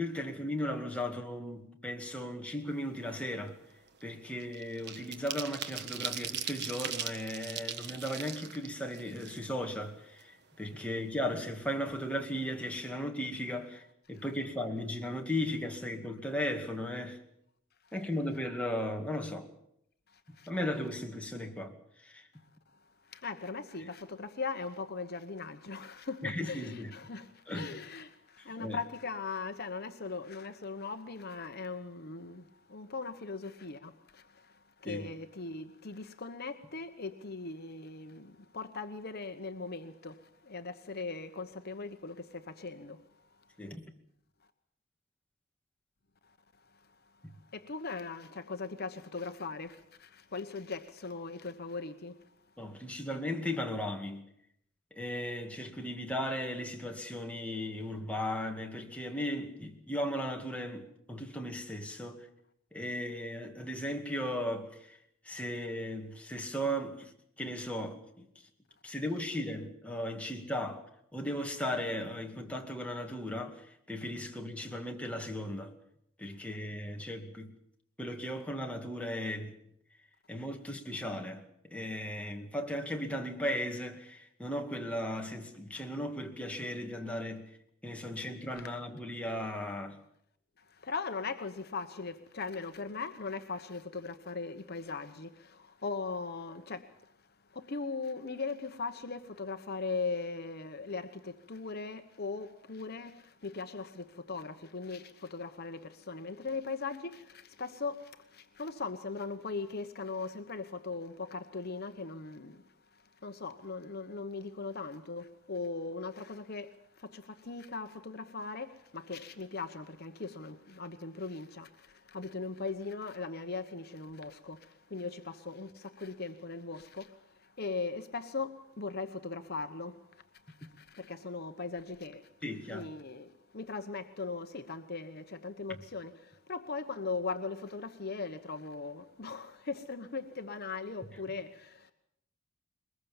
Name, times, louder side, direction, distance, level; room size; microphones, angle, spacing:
voice 1, 0.0-3.6 4.0-17.2 17.9-19.5 20.5-21.7 22.0-22.3 26.2-26.9 27.5-27.7 28.6-28.8 34.8-35.1 43.6-43.8 52.6-54.2 54.9-62.3 62.7-65.0 65.2-67.1 67.4-68.3 68.8-70.8 71.1-73.6 73.9-75.7 76.2-77.5 78.0-79.5 80.3-81.4 81.7-87.5 87.8-90.0 132.4-132.9, left 1 dB, 5° left, 2.3 m, -36 dB
sound 1, 2.8-3.0 3.4-9.8 10.2-10.3 10.6-11.6 11.9-12.0 12.3-12.6, right 8 dB, 55° right, 1.5 m, -40 dB
voice 2, 20.1-20.5 23.0-43.0 47.5-52.2 90.7-97.1 97.5-112.6 112.9-130.2 130.5-132.3 132.7-141.9, left 4 dB, 50° left, 1.1 m, -39 dB
22.0 x 21.0 x 7.2 m
head